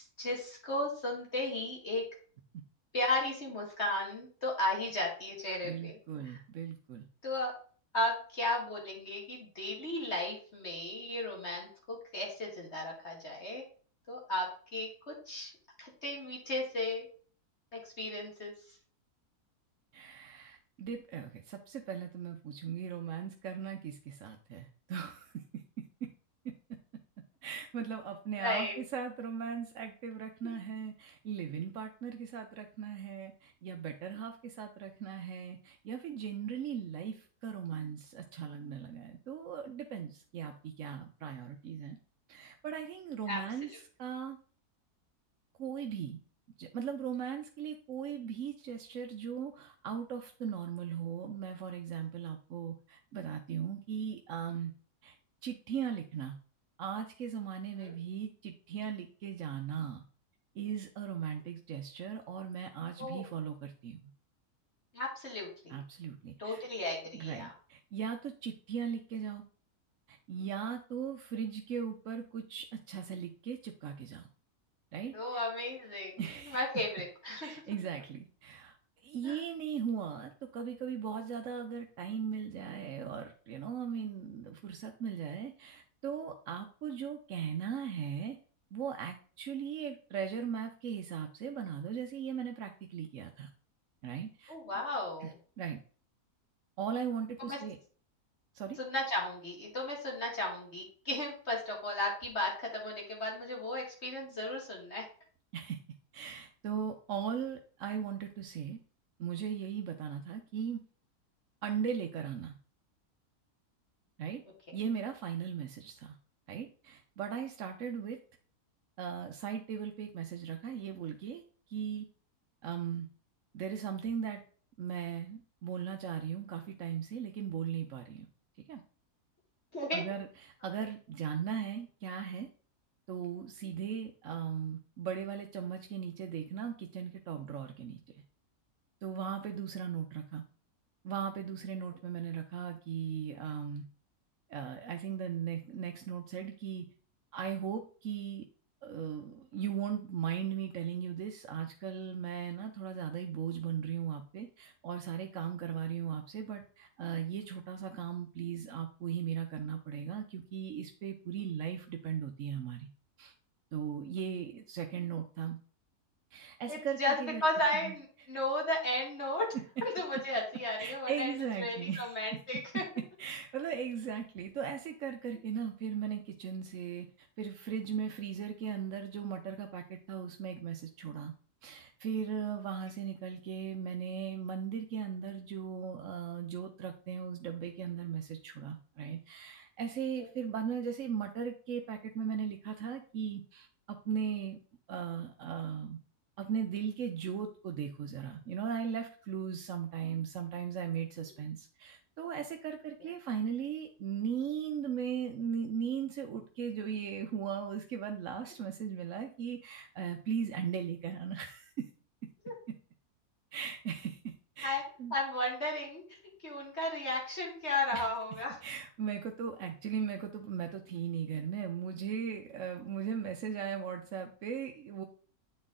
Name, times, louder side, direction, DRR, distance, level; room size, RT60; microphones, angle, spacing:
voice 1, 0.0-2.1 2.9-6.0 6.2-6.4 7.2-7.5 7.9-13.6 14.1-15.5 15.8-17.1 17.7-18.8 28.4-28.8 43.3-43.4 57.8-57.9 63.0-63.2 64.9-65.7 66.4-67.5 75.1-77.6 79.2-79.4 94.5-95.3 97.5-97.6 98.8-105.0 129.7-130.0 166.7-169.6 169.8-171.3 171.6-172.8 190.2-190.3 212.5-212.6 214.6-214.8 215.1-216.0 216.4-218.6, left 1 dB, 45° left, -1 dB, 1.8 m, -35 dB
voice 2, 5.6-7.1 19.9-26.1 26.4-26.8 27.4-42.0 42.3-43.7 44.0-44.4 45.6-46.2 46.6-54.7 55.0-55.2 55.4-56.4 56.8-60.0 60.6-64.0 65.7-66.6 67.1-69.4 70.1-74.3 74.9-75.2 76.2-76.6 77.4-78.8 79.0-88.4 88.7-93.5 94.0-94.6 95.2-95.3 95.6-95.8 96.8-97.8 98.5-98.8 105.5-105.8 106.1-108.8 109.2-110.8 111.6-112.6 114.2-114.4 114.7-116.2 116.5-118.2 119.0-121.4 121.7-122.1 122.6-123.1 123.5-124.4 124.8-128.3 128.7-128.8 129.9-132.5 133.1-138.0 139.0-140.4 141.0-143.8 144.5-146.9 147.3-148.4 148.8-162.9 163.2-163.3 163.7-165.6 166.3-167.4 167.8-167.9 170.8-172.4 172.7-181.3 181.6-194.6 194.9-196.0 196.4-211.9 212.7-212.8 213.5-215.1 217.9-218.1 218.6-225.0, right 8 dB, 65° right, 4 dB, 0.9 m, -38 dB
8.7 x 4.3 x 3.7 m, 0.43 s
omnidirectional pair, 1.6 m